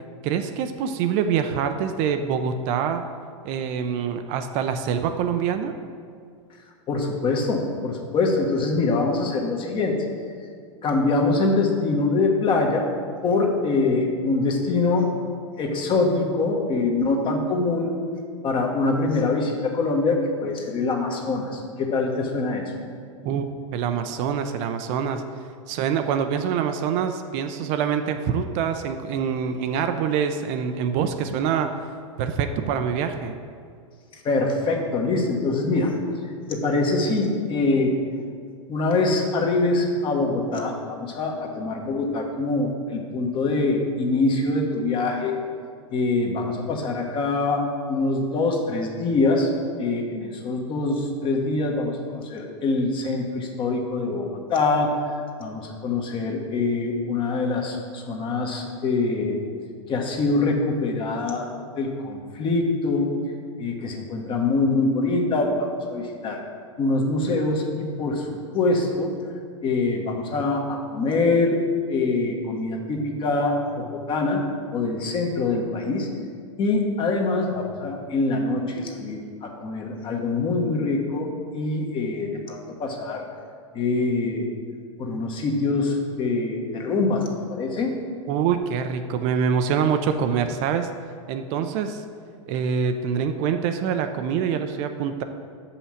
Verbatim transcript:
¿Crees que es posible viajar desde Bogotá em, hasta la selva colombiana? Por supuesto, por supuesto. Entonces, mira, vamos a hacer lo siguiente. Cambiamos el destino de playa por eh, un destino exótico, eh, no tan común para una primera visita a Colombia, que puede ser el Amazonas. ¿Qué tal te suena eso? Uh, el Amazonas, el Amazonas. Suena, cuando pienso en el Amazonas, pienso solamente en frutas, en, en- en árboles, en, en bosques. Suena perfecto para mi viaje. Perfecto, listo. Entonces, mira, ¿te parece si eh, una vez arribes a Bogotá, vamos a, a tomar Bogotá como el punto de inicio de tu viaje? Eh, vamos a pasar acá unos dos, tres días. Eh, en esos dos, tres días vamos a conocer el centro histórico de Bogotá, vamos a conocer eh, una de las zonas eh, que ha sido recuperada del conflicto, eh, que se encuentra muy, muy bonita. Vamos a visitar unos museos y, por supuesto, eh, vamos a, a comer eh, comida típica bogotana o del centro del país. Y además vamos a en la noche salir a comer algo muy, muy rico y eh, de pronto pasar eh, por unos sitios eh, de rumba, ¿te parece? Uy, qué rico, me, me emociona mucho comer, ¿sabes? Entonces, eh, tendré en cuenta eso de la comida, ya lo estoy apuntando.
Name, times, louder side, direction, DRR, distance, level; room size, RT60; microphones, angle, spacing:
voice 1, 0.2-3.1 3.4-5.7 23.2-25.2 25.7-31.8 32.2-33.4 88.3-90.9 91.3-92.0 92.5-95.2, right 7 dB, 45° right, 7 dB, 0.5 m, -25 dB
voice 2, 6.9-9.9 10.8-12.9 13.2-15.1 15.6-17.9 18.4-22.7 34.1-35.9 36.5-38.0 38.7-45.4 45.9-49.5 49.8-59.4 59.9-61.5 61.7-63.2 63.6-66.4 66.8-68.3 68.5-69.1 69.6-71.6 71.9-74.5 74.7-76.1 76.6-83.2 83.7-84.5 85.0-88.0, left 3 dB, 30° left, 2 dB, 1.3 m, -24 dB
6.3 x 5.7 x 7.1 m, 2.1 s
hypercardioid pair, 125°, 17 cm